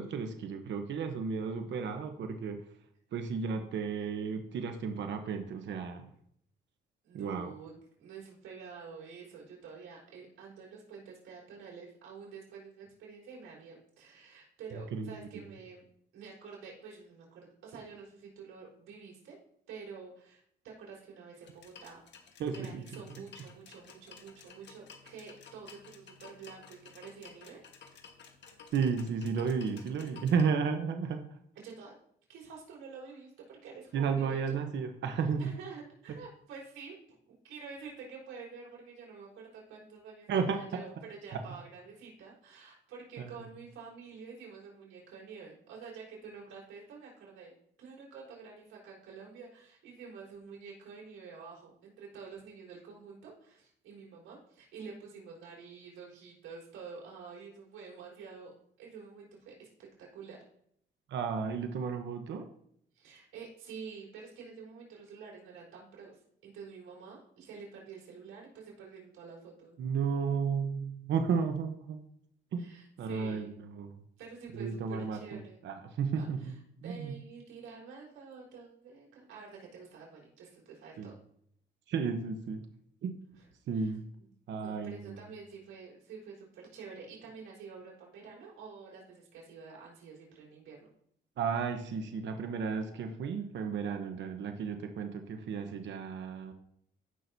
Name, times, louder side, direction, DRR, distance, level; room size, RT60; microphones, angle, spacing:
voice 1, 0.0-2.6 3.1-6.0 7.1-7.5 14.9-15.5 22.4-22.8 28.7-31.2 33.9-35.5 40.3-40.6 41.3-41.4 43.2-43.3 61.1-62.4 69.8-72.0 72.5-72.6 73.0-73.9 74.5-76.4 76.8-77.1 81.0-81.1 81.9-82.6 83.0-83.2 83.7-84.0 84.5-85.2 91.4-96.5, right 6 dB, 65° right, 5 dB, 1.0 m, -33 dB
voice 2, 7.0-7.7 8.0-15.8 16.1-19.4 19.7-22.0 22.5-28.0 31.6-31.9 32.3-34.6 35.4-47.5 47.8-59.7 60.0-60.4 62.9-69.8 72.6-73.6 74.2-75.6 76.1-81.2 83.4-83.5 83.7-83.9 84.2-90.8, right 5 dB, 90° right, -5 dB, 3.9 m, -49 dB
sound 1, 21.4-30.4, left 6 dB, 65° left, 1.5 m, -54 dB
15.5 x 6.0 x 2.7 m, 0.68 s
cardioid pair, 90°, 20 cm